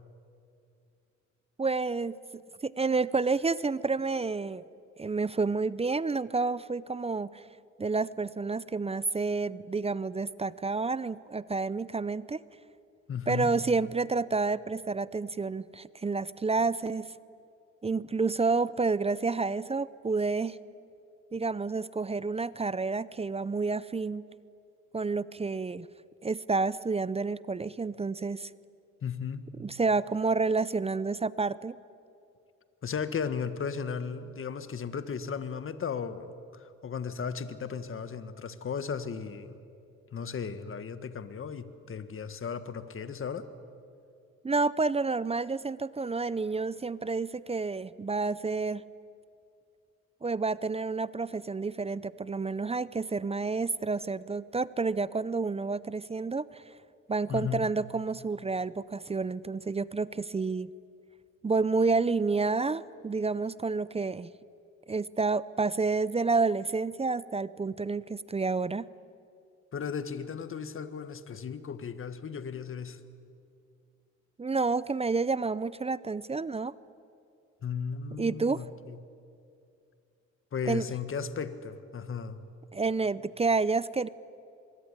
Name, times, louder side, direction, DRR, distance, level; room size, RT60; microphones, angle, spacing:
voice 1, 1.6-2.2 2.6-4.6 5.0-7.4 7.8-12.4 13.3-17.1 17.8-20.6 21.3-24.3 24.9-25.9 26.2-28.5 29.6-31.7 44.4-48.8 50.2-56.6 57.1-60.7 61.4-64.3 64.9-68.9 74.4-76.7 78.2-78.7 80.7-80.8 82.7-84.1, right 4 dB, 20° right, 18 dB, 0.6 m, -29 dB
voice 2, 13.1-13.5 29.0-29.4 32.8-39.6 40.1-43.5 57.3-57.7 69.7-73.0 77.6-79.0 80.5-82.4, left 6 dB, 45° left, 11 dB, 1.6 m, -35 dB
25.5 x 23.0 x 9.8 m, 2.6 s
cardioid pair, 90°, 30 cm